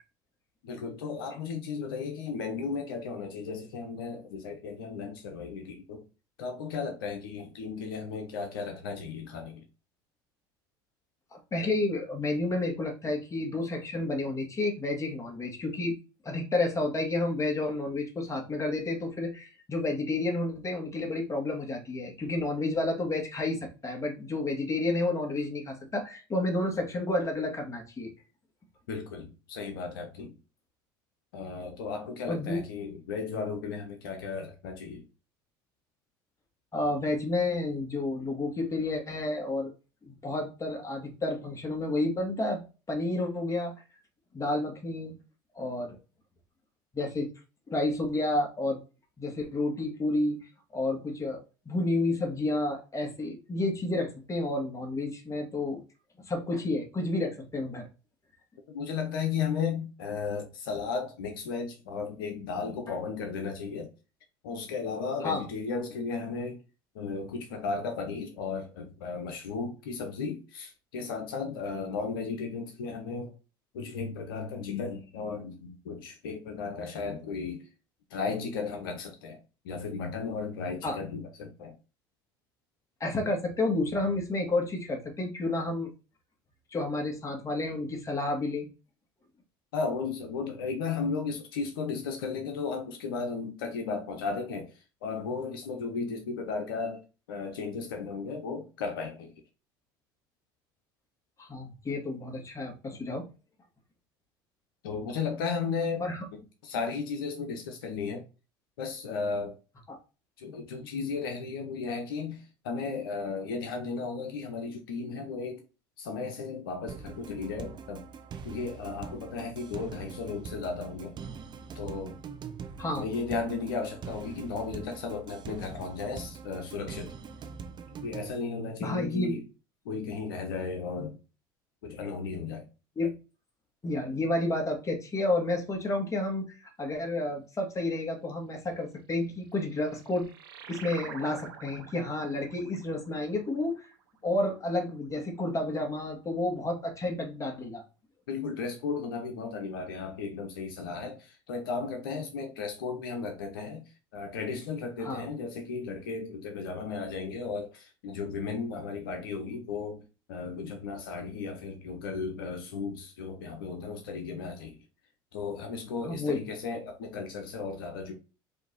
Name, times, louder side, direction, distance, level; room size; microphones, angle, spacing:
voice 1, 0.6-6.0 6.4-9.6 28.9-30.4 31.3-35.1 58.7-63.9 64.4-66.6 66.9-73.3 73.7-77.7 78.1-79.4 79.6-81.7 89.7-94.7 95.0-97.0 97.3-99.3 104.8-106.0 106.3-108.2 108.8-109.6 110.4-115.6 116.0-118.1 118.4-121.1 121.8-122.2 122.9-127.1 128.0-129.4 129.8-131.2 131.8-132.7 148.3-153.8 154.1-160.0 160.3-164.8 165.3-168.1, left 5 dB, 85° left, 0.8 m, -35 dB
voice 2, 11.3-15.9 16.2-28.1 32.3-32.6 36.7-39.7 40.0-42.6 42.9-43.7 44.3-45.1 45.6-46.0 46.9-47.3 47.7-48.8 49.2-50.4 50.7-51.4 51.7-55.8 56.2-57.9 65.2-65.5 80.8-81.0 83.0-85.9 86.7-88.7 101.4-103.3 106.0-106.2 109.9-110.0 122.8-123.1 128.8-129.4 133.0-133.1 133.8-140.3 140.7-143.9 144.2-147.8 155.0-155.3 166.0-166.4, left 2 dB, 25° left, 1.8 m, -30 dB
sound 1, 116.9-128.3, right 6 dB, 40° right, 0.8 m, -43 dB
sound 2, 139.5-144.6, right 7 dB, 90° right, 0.8 m, -47 dB
4.4 x 2.8 x 4.0 m
hypercardioid pair, 75°, 11 cm